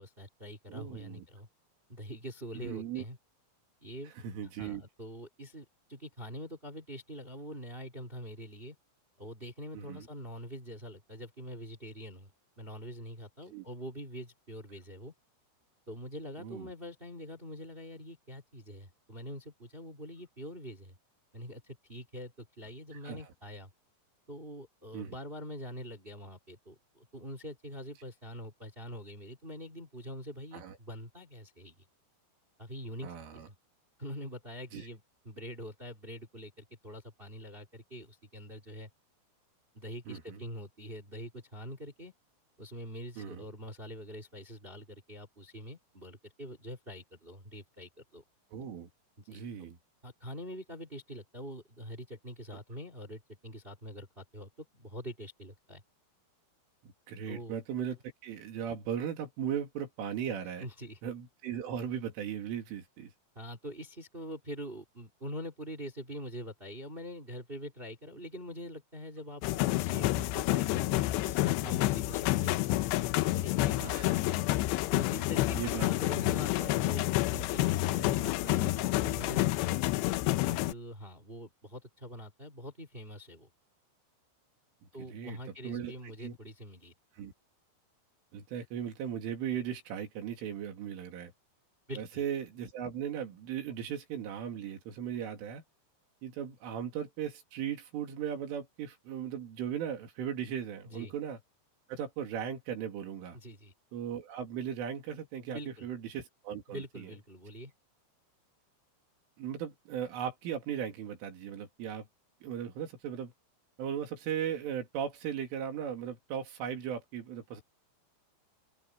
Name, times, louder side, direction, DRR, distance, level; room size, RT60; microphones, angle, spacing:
voice 1, 0.0-1.5 1.9-3.2 3.8-4.2 4.4-8.7 9.2-12.3 12.6-15.1 15.9-21.0 21.3-23.7 24.3-31.7 32.6-33.5 34.0-38.9 39.7-42.1 42.6-48.2 49.2-49.7 50.0-55.8 57.3-57.5 60.6-61.0 63.3-69.4 69.8-72.5 73.1-74.3 74.9-79.7 80.4-83.5 84.9-86.9 91.9-92.2 100.8-101.1 103.3-103.7 105.5-105.9 106.7-107.7, equal, 15° right, 2.7 m, -44 dB
voice 2, 0.7-1.3 2.6-3.0 4.2-4.8 9.8-10.1 13.5-13.6 16.4-16.7 23.0-23.2 24.9-25.2 30.5-30.8 33.0-33.5 34.7-34.9 40.1-40.4 43.2-43.5 48.5-48.9 49.3-49.8 56.8-60.7 61.0-63.1 72.4-72.7 73.8-74.2 75.6-76.1 85.1-85.4 85.6-86.4 87.2-87.3 88.3-91.3 92.0-95.6 96.2-101.4 101.9-103.4 103.9-107.1 109.4-112.1 112.4-113.3 113.8-117.6, right 9 dB, 85° right, 5.4 m, -37 dB
sound 1, 69.4-80.7, left 17 dB, 80° left, 2.6 m, -29 dB
open air
omnidirectional pair, 5.5 m